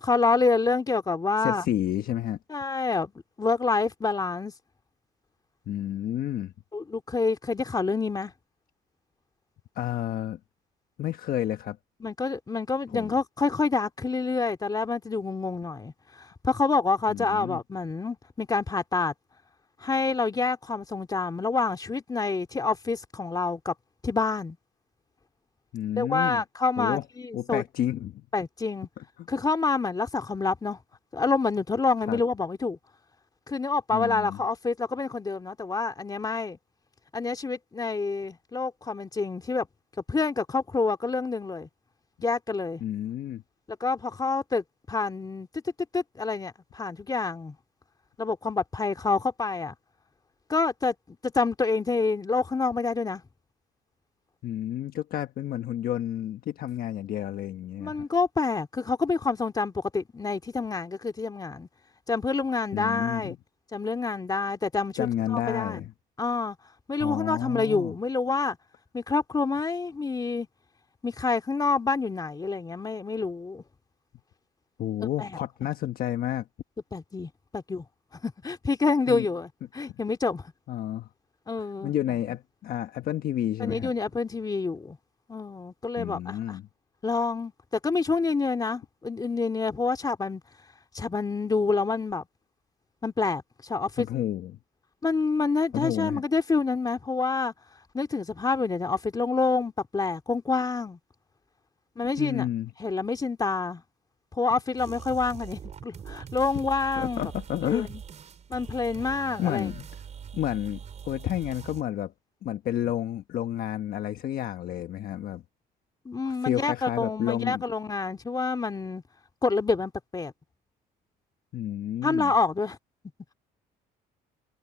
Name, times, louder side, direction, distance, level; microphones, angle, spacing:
voice 1, 0.0-1.7 2.5-3.1 3.4-4.5 6.7-8.3 12.0-19.1 19.8-23.7 24.0-24.6 26.0-27.6 28.3-28.9 29.3-30.8 31.1-32.8 33.5-36.6 37.1-39.7 40.1-41.7 42.2-42.8 43.7-45.6 45.9-47.6 48.2-49.7 50.5-53.2 57.8-61.7 62.1-63.4 63.7-65.8 66.2-66.6 66.9-68.6 68.9-70.5 71.0-73.6 75.2-75.4 76.9-77.8 78.2-80.4 81.5-81.9 83.6-85.0 85.3-86.4 87.0-90.4 90.9-92.2 93.0-94.1 95.0-97.5 97.9-101.0 102.0-102.5 102.8-103.8 104.4-107.3 107.6-108.0 108.5-109.7 116.1-119.0 119.4-120.3 122.0-122.8, left 4 dB, 20° left, 2.5 m, -27 dB
voice 2, 1.4-2.4 5.7-6.5 9.7-10.4 11.0-11.8 12.9-13.1 17.1-17.6 25.7-26.4 26.8-27.0 27.3-28.2 29.0-29.3 32.1-32.2 33.9-34.4 42.8-43.4 54.4-58.1 62.7-63.4 65.0-65.9 67.0-67.9 74.8-76.5 79.1-79.3 80.7-81.1 81.6-83.9 86.0-86.6 94.0-94.5 95.7-96.2 102.2-102.7 107.0-107.9 109.4-109.8 110.3-112.1 112.4-115.4 116.2-117.6 121.5-122.3, left 12 dB, 60° left, 1.2 m, -30 dB
sound 1, 104.8-111.8, right 7 dB, 45° right, 4.8 m, -42 dB
cardioid pair, 110°, 17 cm